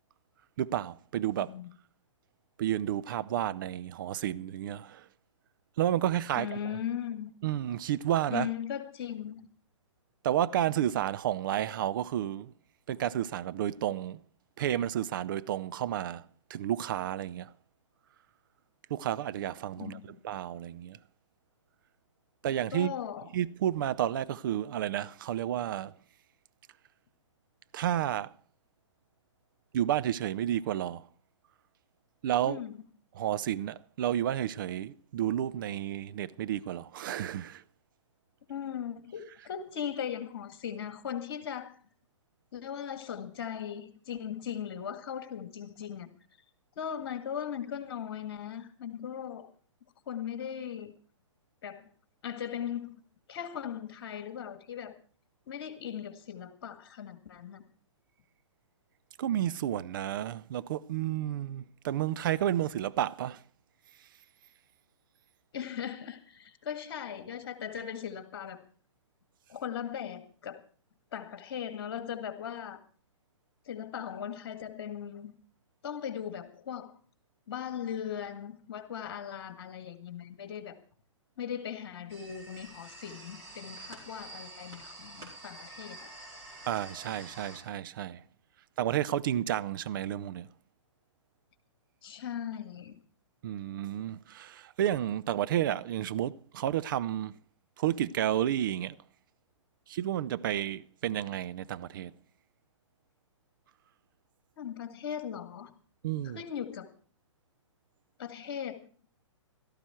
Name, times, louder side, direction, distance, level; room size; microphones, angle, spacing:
voice 1, 0.6-1.5 2.6-5.1 5.8-6.8 7.4-8.5 10.2-12.5 12.9-14.2 14.6-17.5 18.9-21.0 22.4-22.9 23.3-25.9 27.7-28.3 29.7-31.1 32.2-32.6 33.1-37.6 59.2-63.4 86.7-88.2 88.8-90.5 93.4-97.4 97.8-99.0 99.9-102.1 106.0-106.4, right 11 dB, 40° right, 0.6 m, -31 dB
voice 2, 6.3-7.3 8.3-9.5 19.8-20.1 22.7-23.2 32.4-32.8 38.5-41.8 42.5-46.1 46.8-49.5 50.1-50.9 51.6-51.9 52.2-53.0 53.3-55.0 55.5-57.7 65.5-68.6 69.5-70.6 71.1-72.8 73.7-75.3 75.8-77.0 77.5-80.8 81.4-86.1 92.0-93.0 104.6-105.7 106.3-106.9 108.2-108.9, left 9 dB, 50° left, 2.0 m, -38 dB
sound 1, 82.1-87.6, right 2 dB, 20° right, 4.9 m, -48 dB
16.5 x 13.5 x 4.5 m
figure-of-eight pair, 120°, 16 cm